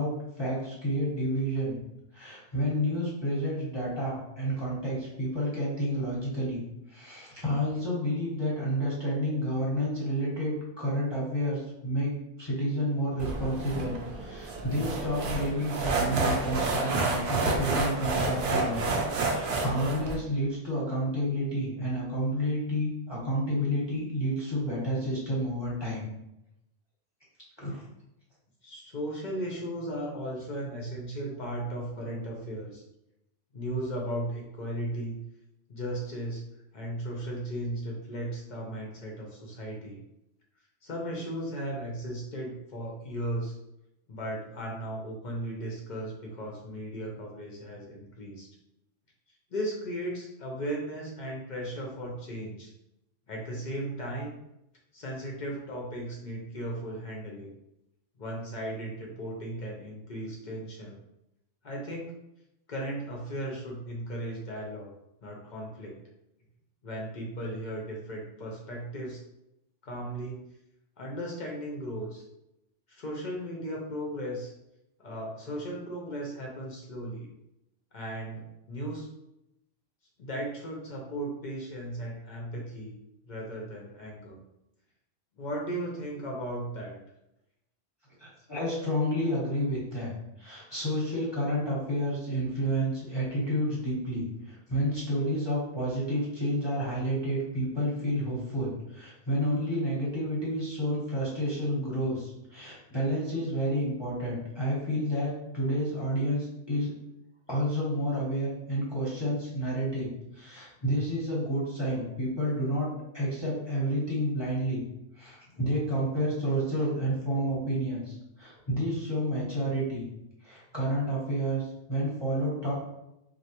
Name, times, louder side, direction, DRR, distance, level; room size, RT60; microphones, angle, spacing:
voice 1, 0.0-1.8 2.1-6.6 6.9-12.1 12.4-18.9 19.2-26.1 27.6-27.8 88.2-90.1 90.4-106.9 107.5-112.9 113.1-114.8 115.2-120.1 120.4-122.7, equal, 25° left, -7 dB, 0.9 m, -30 dB
sound 1, 13.2-20.1, right 3 dB, 65° right, 0.8 m, -29 dB
voice 2, 28.6-32.8 33.5-35.2 35.7-36.4 36.7-40.0 40.8-43.6 44.1-48.5 49.5-52.7 53.3-54.4 54.9-57.5 58.2-61.0 61.6-62.1 62.7-64.9 65.2-66.0 66.8-69.2 69.8-70.4 71.0-72.2 72.9-74.5 75.0-77.3 77.9-79.1 80.2-83.0 83.2-84.4 85.4-87.0, right 1 dB, 50° left, -2 dB, 0.6 m, -36 dB
3.2 x 2.6 x 2.8 m, 0.86 s
omnidirectional pair, 1.2 m